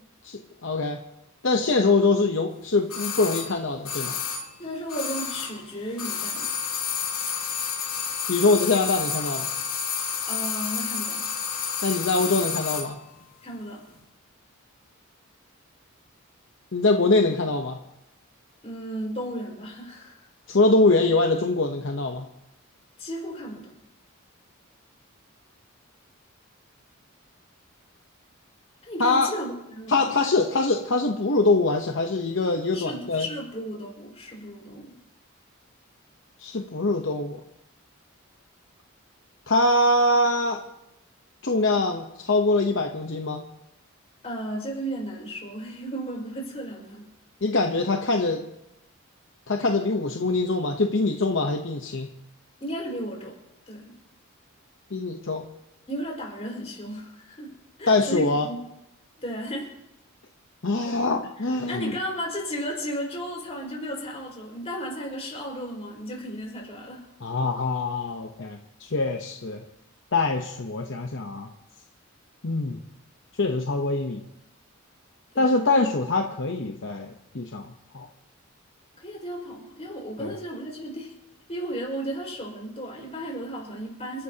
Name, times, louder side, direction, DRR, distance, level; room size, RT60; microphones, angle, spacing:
voice 1, 0.2-1.0 1.4-4.2 8.3-9.5 11.8-13.0 16.7-17.8 20.5-22.3 29.0-29.3 29.9-33.3 36.4-37.4 39.5-40.6 41.4-43.4 47.4-48.4 49.5-52.1 54.9-55.4 57.9-58.5 60.6-61.9 67.2-69.6 70.1-71.5 72.4-72.8 73.4-74.2 75.4-77.7 77.9-78.1 80.2-80.4, left 2 dB, 55° left, 3 dB, 0.9 m, -23 dB
sound 1, 2.9-5.7 5.9-12.9 13.2-13.3, left 6 dB, 90° left, 2.8 m, -30 dB
voice 2, 4.6-6.5 10.2-11.3 13.4-13.8 18.6-20.3 23.0-23.7 28.8-30.3 32.7-34.9 44.2-47.1 52.6-53.3 53.7-53.9 55.9-57.5 57.8-58.6 59.2-59.7 61.7-67.0 75.3-75.8 79.0-81.1 81.5-84.2, equal, 30° left, -1 dB, 4.8 m, -34 dB
28.5 x 11.5 x 2.9 m, 0.87 s
head